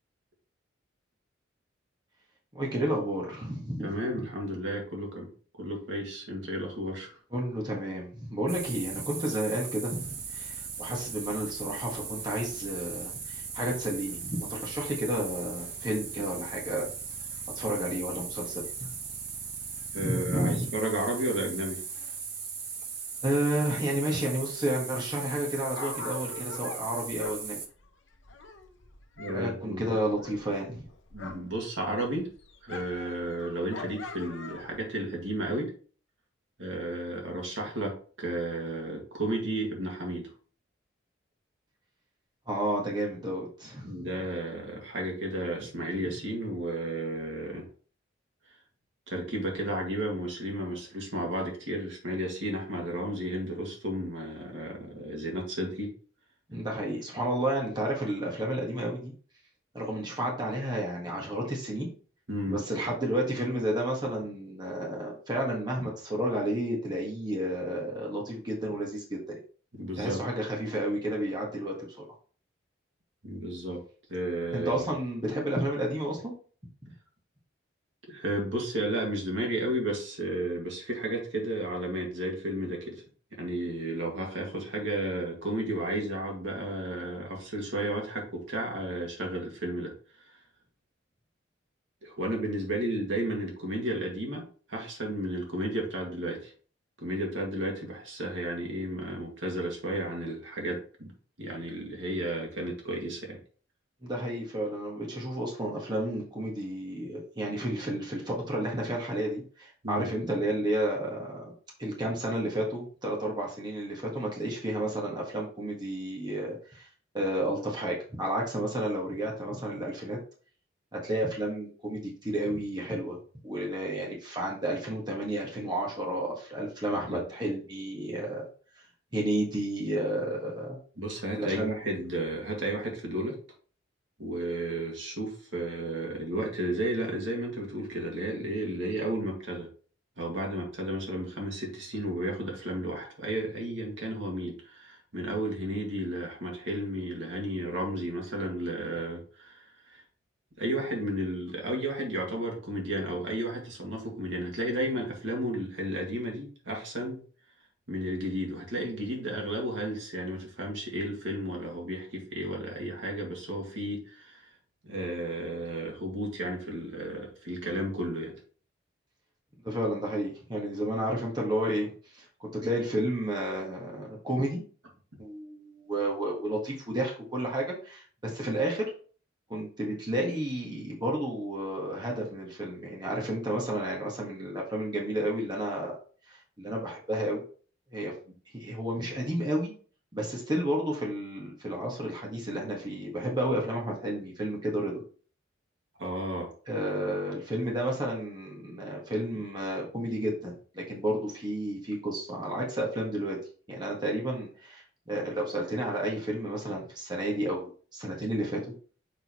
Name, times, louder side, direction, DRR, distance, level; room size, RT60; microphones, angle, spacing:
voice 1, 2.5-4.0 7.3-16.9 17.5-18.9 20.0-20.7 23.2-27.6 29.3-30.9 42.5-44.2 46.1-46.2 56.5-59.1 59.7-61.9 62.5-69.4 70.0-71.7 74.5-76.3 76.8-76.9 104.0-111.4 111.8-116.9 117.1-120.2 120.9-123.2 123.4-128.4 128.8-128.9 129.1-130.8 131.4-131.7 169.6-174.6 175.2-178.8 179.5-185.9 186.3-187.4 187.9-188.1 188.5-189.7 190.1-195.0 196.7-203.4 203.7-208.6, right 1 dB, 20° right, -2 dB, 1.6 m, -31 dB
voice 2, 3.8-5.3 5.6-7.1 19.9-21.8 29.2-30.0 31.1-32.3 32.6-35.7 36.6-40.3 43.8-47.7 49.1-55.9 62.3-62.6 69.7-70.2 73.2-73.8 74.1-74.9 78.1-83.0 83.3-89.9 92.0-96.5 97.0-101.1 101.4-103.4 109.8-110.1 127.1-127.2 131.0-133.4 134.2-139.7 140.2-150.0 150.6-157.2 157.9-164.5 164.8-168.3 196.0-196.5, right 1 dB, 80° right, 0 dB, 2.1 m, -33 dB
sound 1, 8.5-27.7, right 6 dB, 55° right, 1.1 m, -38 dB
Dog, 25.3-29.4 29.7-31.6 31.9-34.8 35.5-35.6, left 4 dB, 80° left, 0.8 m, -43 dB
6.4 x 5.2 x 3.1 m, 0.41 s
head